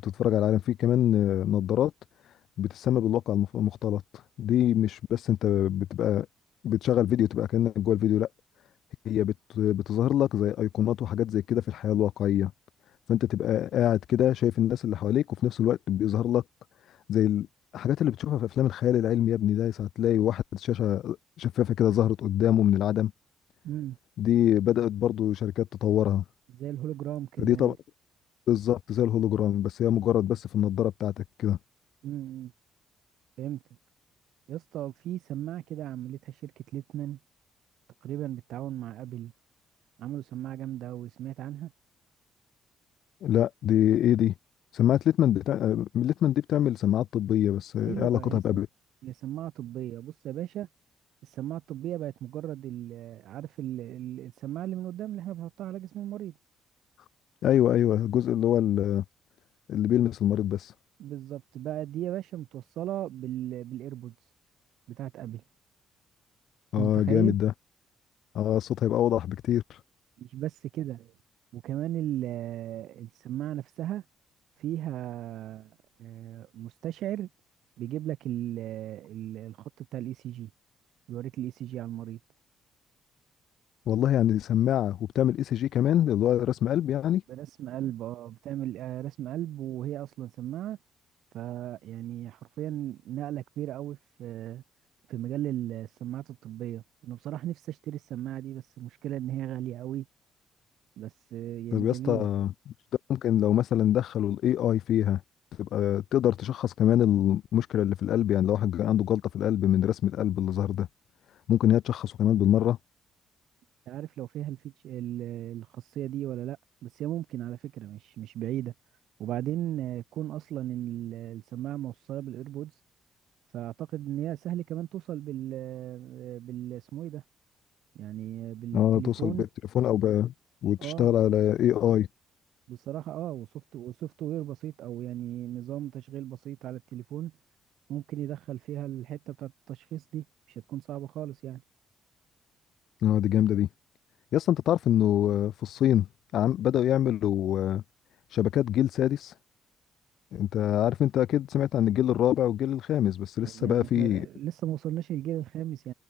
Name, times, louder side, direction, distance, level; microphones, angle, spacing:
voice 1, 0.0-1.9 2.6-4.0 4.4-6.3 6.6-8.3 9.0-12.5 13.1-16.4 16.9-17.5 17.7-23.1 24.2-26.2 27.4-27.8 28.5-31.6 43.2-44.3 44.7-48.7 57.4-59.0 59.7-60.7 66.7-67.5 68.3-69.8 83.9-87.2 101.7-102.5 103.1-105.2 105.6-110.9 111.5-112.8 128.7-129.5 129.7-130.3 130.6-132.1 143.0-143.7 144.3-146.1 146.3-147.8 148.3-149.3 150.3-154.3, left 11 dB, 75° left, 1.0 m, -25 dB
voice 2, 23.6-24.0 26.6-27.7 32.0-32.5 33.4-33.6 34.5-37.2 38.0-39.3 40.0-41.7 47.8-48.6 49.0-50.7 51.2-56.3 61.0-64.3 64.9-65.4 66.8-67.4 70.2-71.1 71.5-74.0 74.6-75.7 76.0-77.3 77.8-80.5 81.1-82.2 87.3-90.8 91.3-94.6 95.1-100.1 101.0-102.3 113.9-118.7 119.2-122.8 123.5-127.2 127.9-129.5 130.8-131.2 132.7-137.3 137.9-141.6 153.4-155.9, right 13 dB, 80° right, 2.3 m, -36 dB
cardioid pair, 90°, 0 cm